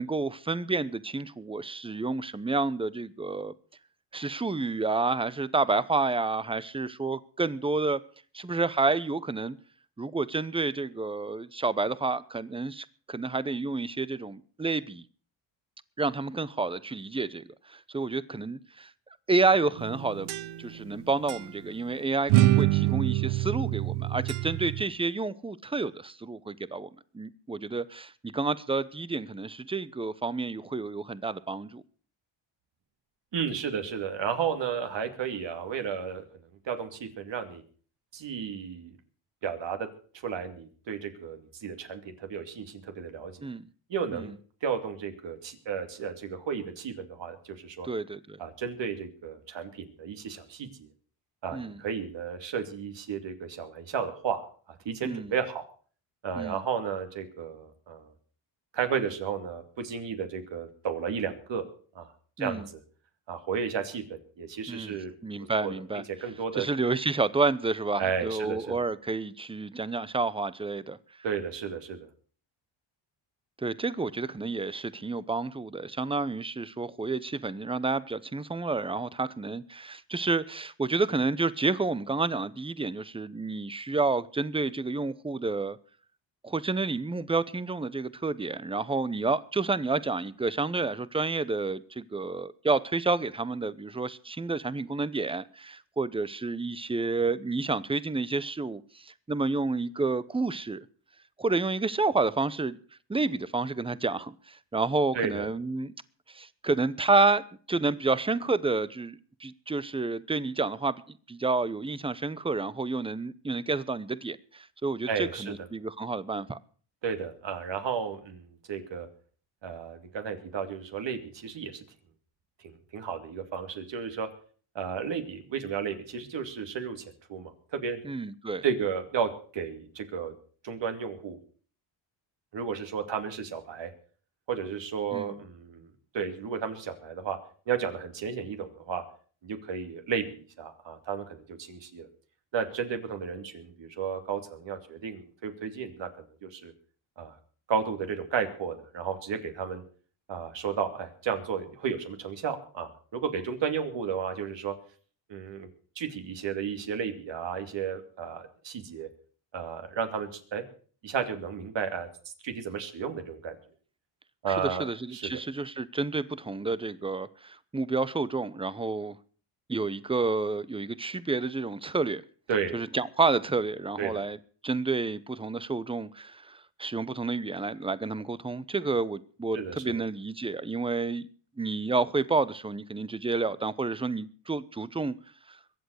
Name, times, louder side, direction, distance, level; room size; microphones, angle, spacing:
voice 1, 0.0-3.5 4.1-8.0 8.3-9.6 10.0-15.0 16.0-18.9 19.3-20.3 20.6-26.9 27.1-31.8 43.4-43.6 44.1-44.3 47.8-48.4 51.5-51.8 55.0-55.3 56.4-56.6 62.4-62.7 64.7-65.0 65.2-66.0 66.5-71.0 73.6-85.8 86.4-100.8 101.4-102.8 103.1-105.9 106.3-111.0 111.3-116.6 128.0-128.6 135.1-135.4 164.5-169.2 169.7-172.2 172.7-174.4 174.6-181.3 181.6-185.2 185.5-185.6, right 3 dB, 10° right, 0.8 m, -29 dB
sound 1, 19.8-20.9 21.3-21.5 22.3-24.8, right 15 dB, 80° right, 1.1 m, -26 dB
voice 2, 33.3-36.2 36.7-37.6 38.1-38.9 39.4-39.9 40.2-43.4 43.9-44.3 44.6-47.9 48.4-50.9 51.4-54.5 54.8-55.6 56.2-58.1 58.7-61.6 61.9-62.1 62.4-62.8 63.3-65.1 65.6-65.7 66.2-66.7 68.0-68.8 71.2-72.1 105.1-105.5 115.1-115.5 117.0-119.1 119.6-121.7 122.6-124.3 124.7-127.0 127.3-128.0 128.6-130.3 130.6-131.4 132.5-133.9 134.5-135.9 136.1-137.4 137.7-139.0 139.4-142.1 142.5-146.1 146.4-146.7 147.2-147.3 147.7-149.8 150.3-154.7 155.3-155.7 156.0-159.1 159.5-160.6 161.0-162.1 162.4-163.5 164.4-164.9 165.1-165.4 172.5-172.8 174.0-174.2 179.5-179.9, right 7 dB, 60° right, 2.7 m, -33 dB
22.0 x 8.0 x 6.5 m
cardioid pair, 85°, 49 cm